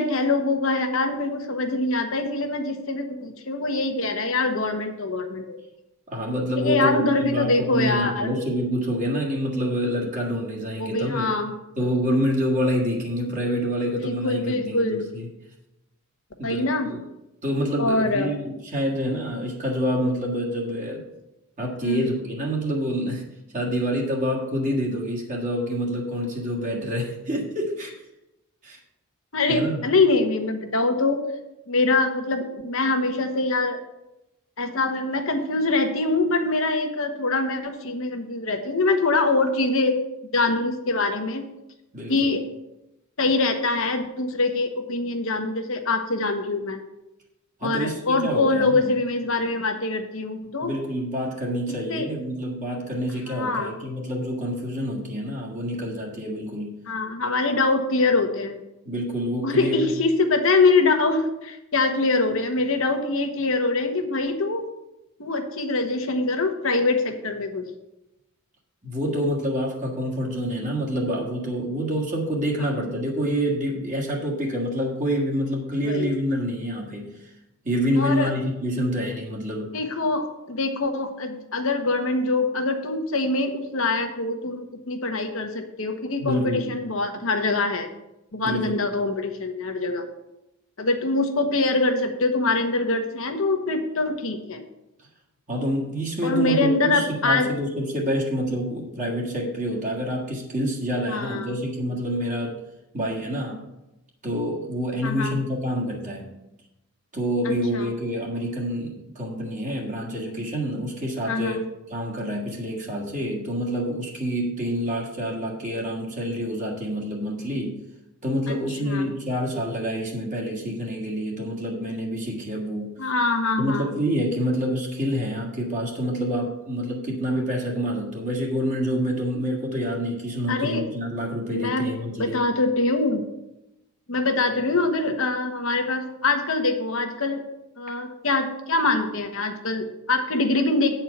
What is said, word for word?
कह लोगों का यार, मेरे को समझ नहीं आता, इसीलिए मैं जिससे भी पूछ रही हूँ वो यही कह रहा है यार, गवर्नमेंट तो गवर्नमेंट। हाँ मतलब ठीक है वो तो यार, उधर भी तो बात देखो अपनी यार। वो से भी पूछोगे ना कि मतलब लड़का ढूंढने वो जाएंगे भी तब, हाँ। तो वो गवर्नमेंट जॉब वाला ही देखेंगे, प्राइवेट वाले को तो मना बिल्कुल ही कर देंगे बिल्कुल। दूर से। तो, वही ना। तो मतलब और ये शायद है ना इसका जवाब, मतलब जब आपकी एज हम्म। होगी ना मतलब वो शादी वाली, तब आप खुद ही दे दोगे इसका जवाब कि मतलब कौन सी जॉब बेटर है। अरे है ना। नहीं नहीं नहीं, मैं बताऊँ तो मेरा मतलब, मैं हमेशा से यार ऐसा, मैं, मैं कंफ्यूज रहती हूँ, बट मेरा एक थोड़ा, मैं उस चीज में कंफ्यूज रहती हूँ कि मैं थोड़ा और चीजें जानूं इसके बारे में, बिल्कुल। कि सही रहता है दूसरे के ओपिनियन जानूं, जैसे आपसे जान रही हूँ मैं। हाँ तो और इससे और क्या और होता है लोगों ना, से भी मैं इस बारे में बातें करती हूँ, तो बिल्कुल बात करनी इससे, चाहिए, मतलब बात करने से क्या होता है हाँ कि मतलब जो कंफ्यूजन होती है ना वो निकल जाती है बिल्कुल। हाँ, हमारे डाउट क्लियर होते हैं। बिल्कुल वो और क्लियर। इस चीज से पता है मेरे डाउट क्या क्लियर हो रहे हैं? मेरे डाउट ये क्लियर हो रहे हैं कि भाई तू तू अच्छी ग्रेजुएशन कर और प्राइवेट सेक्टर में घुस। वो तो मतलब आपका कंफर्ट जोन है ना, मतलब वो तो वो तो सबको देखना हाँ पड़ता है। देखो ये डि- ऐसा टॉपिक है, मतलब कोई भी मतलब क्लियरली वही। विनर नहीं है यहाँ पे। ये विन विन और वाली सिचुएशन तो है नहीं मतलब। देखो देखो, अगर गवर्नमेंट जॉब, अगर तुम सही में उस लायक हो, तुम उतनी पढ़ाई कर सकते हो, क्योंकि बिल्कुल कंपटीशन बहुत हर जगह है, बहुत बिल्कुल। गंदा कंपटीशन है हर जगह। अगर तुम उसको क्लियर कर सकते हो, तुम्हारे अंदर गट्स हैं, तो फिर तो ठीक है। हाँ तो इसमें और तो मेरे मतलब अंदर उस अब हिसाब से आज, तो सबसे बेस्ट मतलब प्राइवेट सेक्टर ही होता है, अगर आपकी स्किल्स ज़्यादा है ना, हाँ जैसे कि मतलब मेरा भाई है ना, तो वो हाँ हाँ। एनिमेशन का काम करता है। तो अभी वो अच्छा। एक अमेरिकन कंपनी है ब्रांच एजुकेशन, उसके हाँ साथ हाँ। काम कर रहा है पिछले एक साल से। तो मतलब उसकी तीन लाख चार लाख के अराउंड सैलरी हो जाती है मतलब मंथली। तो मतलब उसने अच्छा। चार साल लगाए इसमें पहले सीखने के लिए, तो मतलब मैंने भी सीखी अब वो। हाँ हाँ तो हाँ। मतलब यही है कि मतलब स्किल है आपके पास तो मतलब आप मतलब कितना भी पैसा कमा सकते हो। वैसे गवर्नमेंट जॉब में तो मेरे को तो याद नहीं किस अरे नौकरी में चार लाख रुपए मैं देते हैं मंथली। बता तो रही हूँ, मैं बता तो रही हूँ, अगर अ, हमारे पास आजकल देखो, आजकल अ, क्या क्या मांगते हैं आजकल, आपकी डिग्री भी नहीं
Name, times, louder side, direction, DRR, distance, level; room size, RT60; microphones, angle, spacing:
voice 1, 0.0-5.6 6.6-8.3 10.8-11.5 14.0-15.1 16.4-16.9 17.8-18.3 21.8-22.1 29.3-31.2 31.7-33.8 34.6-40.0 40.3-41.4 42.1-42.4 43.2-46.8 47.6-50.7 51.9-52.1 53.3-53.7 56.9-58.6 59.4-64.7 65.2-67.7 75.8-76.1 78.0-78.3 79.7-87.9 88.3-90.0 90.8-94.6 96.2-97.5 101.1-101.6 105.0-105.4 107.7-107.9 111.2-111.6 118.5-118.6 118.8-119.1 123.0-123.8 130.5-130.8 131.5-131.9 132.2-133.2 134.1-137.4 137.8-140.9, left 3 dB, 60° left, 5 dB, 1.1 m, -24 dB
voice 2, 6.1-11.3 11.8-15.3 16.4-17.0 17.4-21.0 21.6-23.2 23.5-27.9 28.6-28.8 29.5-29.8 41.9-42.4 47.6-49.0 50.6-56.7 58.8-59.9 68.8-77.3 77.6-79.7 86.2-86.8 88.4-88.7 95.5-102.6 102.9-103.6 104.2-106.3 107.1-111.6 111.9-117.8 118.2-122.9 123.6-132.4, equal, 35° right, -2 dB, 1.6 m, -27 dB
9.2 x 4.4 x 7.2 m, 0.93 s
head